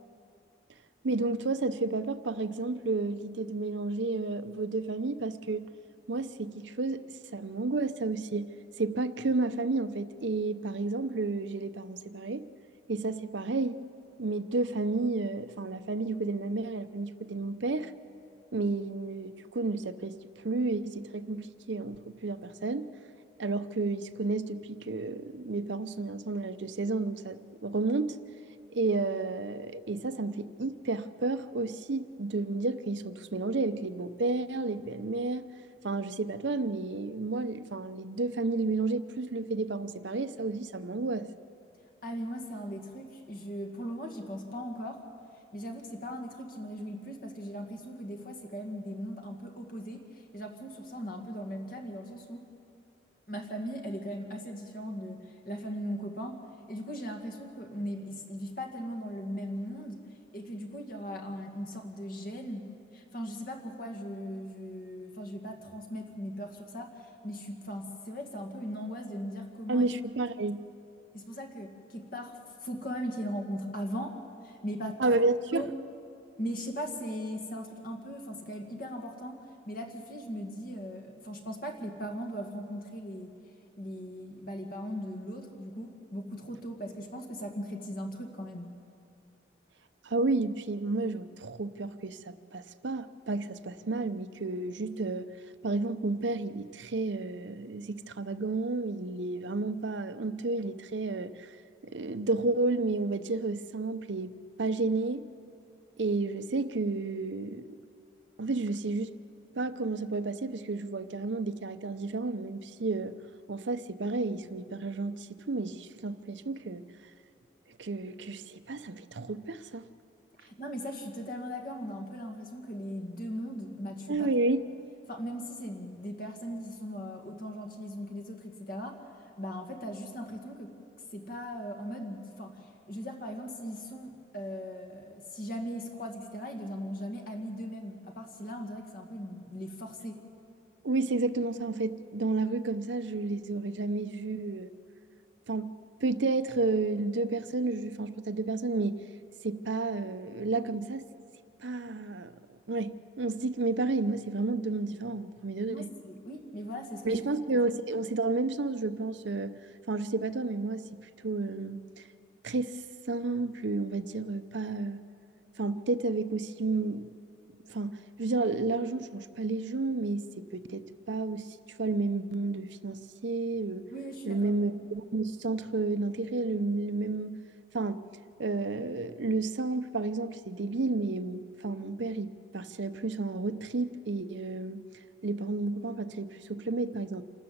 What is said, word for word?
Mais donc toi, ça te fait pas peur, par exemple, euh, l'idée de mélanger euh, vos deux familles? Parce que moi, c'est quelque chose, ça m'angoisse ça aussi. C'est pas que ma famille en fait. Et par exemple, euh, j'ai les parents séparés. Et ça, c'est pareil. Mes deux familles, euh, enfin la famille du côté de ma mère et la famille du côté de mon père, mais ne- du coup ne s'apprécient plus et c'est très compliqué entre plusieurs personnes. Alors qu'ils se connaissent depuis que mes parents sont nés ensemble à l'âge de seize ans, donc ça remonte. Et, euh, et ça, ça me fait hyper peur aussi de me dire qu'ils sont tous mélangés avec les beaux-pères, les belles-mères. Enfin, je sais pas toi, mais moi, les- enfin, les deux familles mélangées plus le fait des parents séparés, ça aussi, ça m'angoisse. Ah mais moi c'est un des trucs, je, pour le moment j'y pense pas encore, mais j'avoue que c'est pas un des trucs qui me réjouit le plus parce que j'ai l'impression que des fois c'est quand même des mondes un peu opposés. Et j'ai l'impression que sur ça on est un peu dans le même cas, mais dans le sens où ma famille, elle est quand même assez différente de la famille de mon copain. Et du coup, j'ai l'impression qu'on est, ils vivent pas tellement dans le même monde et que du coup, il y aura un- une sorte de gêne. Enfin, je sais pas pourquoi je, je, enfin, je vais pas transmettre mes peurs sur ça, mais je suis, enfin, c'est vrai que c'est un peu une angoisse de me dire Ah, comment mais est-ce je suis que pareil. et c'est pour ça que, quelque part, faut quand même qu'il y ait une rencontre avant, mais pas Ah, bah trop bien sûr. tôt. Mais je sais pas, c'est c'est un truc un peu, enfin, c'est quand même hyper important. Mais là, tout de suite, je me dis, euh, enfin, je pense pas que les parents doivent rencontrer les, les, bah, les parents de l'autre, du coup, beaucoup trop tôt, parce que je pense que ça concrétise un truc quand même. Ah oui, et puis moi j'aurais trop peur que ça passe pas, pas que ça se passe mal, mais que juste, euh, par exemple, mon père il est très euh, extravagant, il est vraiment pas honteux, il est très euh, euh, drôle, mais on va dire euh, simple et pas gêné. Et je sais que, en fait, je sais juste pas comment ça pourrait passer parce que je vois carrément des caractères différents, même si euh, en face c'est pareil, ils sont hyper gentils et tout, mais j'ai juste l'impression que, que, que je sais pas, ça me fait trop peur ça. Non, mais ça, je suis totalement d'accord. On a un peu l'impression que les deux mondes matchent Ah pas oui, trop. oui. Enfin, même si c'est des personnes qui sont euh, autant gentilles les unes que les autres, et cetera, bah en fait, t'as juste l'impression que c'est pas euh, en mode. Enfin, je veux dire, par exemple, s'ils sont. euh, si jamais ils se croisent, et cetera, ils deviendront jamais amis d'eux-mêmes. À part si là, on dirait que c'est un peu les forcer. Oui, c'est exactement ça en fait. Dans la rue comme ça, je les aurais jamais vus. euh, Enfin, peut-être euh, deux personnes, je, enfin, je pense à deux personnes, mais c'est pas euh, là comme ça, c'est pas. Ouais, on se dit que, mais pareil, moi c'est vraiment deux mondes différents, au premier Non, degré. c'est. Oui, mais voilà, c'est ce que Mais je je pense pense que aussi. c'est on c'est dans le même sens, je pense. euh, Enfin, je sais pas toi, mais moi c'est plutôt euh, très simple, on va dire euh, pas. euh, Enfin, peut-être avec aussi. mm, Enfin, je veux dire, l'argent change pas les gens, mais c'est peut-être pas aussi, tu vois, le même monde financier, euh, Oui, je suis le d'accord. même centre d'intérêt, le, le même. Enfin, euh, le simple, par exemple, c'est débile, mais enfin, mon père, il partirait plus en road trip et euh, les parents de mon copain partiraient plus au Club Med, par exemple.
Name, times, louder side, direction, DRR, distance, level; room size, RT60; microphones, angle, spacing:
voice 1, 1.0-5.7 6.1-7.0 7.3-8.5 8.8-12.4 12.9-13.8 14.2-17.9 18.5-22.9 23.4-28.2 28.7-35.5 35.8-41.3 69.7-70.6 75.0-75.6 90.0-95.3 95.6-101.6 101.8-105.2 106.0-107.8 108.4-109.2 109.6-113.2 113.5-116.8 117.8-119.9 124.1-124.6 140.8-144.7 145.5-145.7 146.0-149.0 149.4-151.0 151.6-155.9 157.0-159.6 159.9-162.1 162.4-162.8 163.1-165.0 165.6-167.1 167.7-173.9 174.3-177.4 177.7-178.0 178.4-184.8 185.2-187.2, right 3 dB, 75° right, 11 dB, 0.7 m, -31 dB
voice 2, 42.0-45.0 45.5-52.5 53.3-60.0 60.3-62.7 62.9-69.9 71.1-74.2 74.4-75.2 75.5-75.7 76.4-83.3 83.8-88.7 120.4-124.3 125.1-129.0 129.4-130.7 131.1-140.2 155.7-157.2 173.9-174.5, equal, 50° left, 3 dB, 2.1 m, -39 dB
27.5 x 13.0 x 8.0 m, 2.4 s
head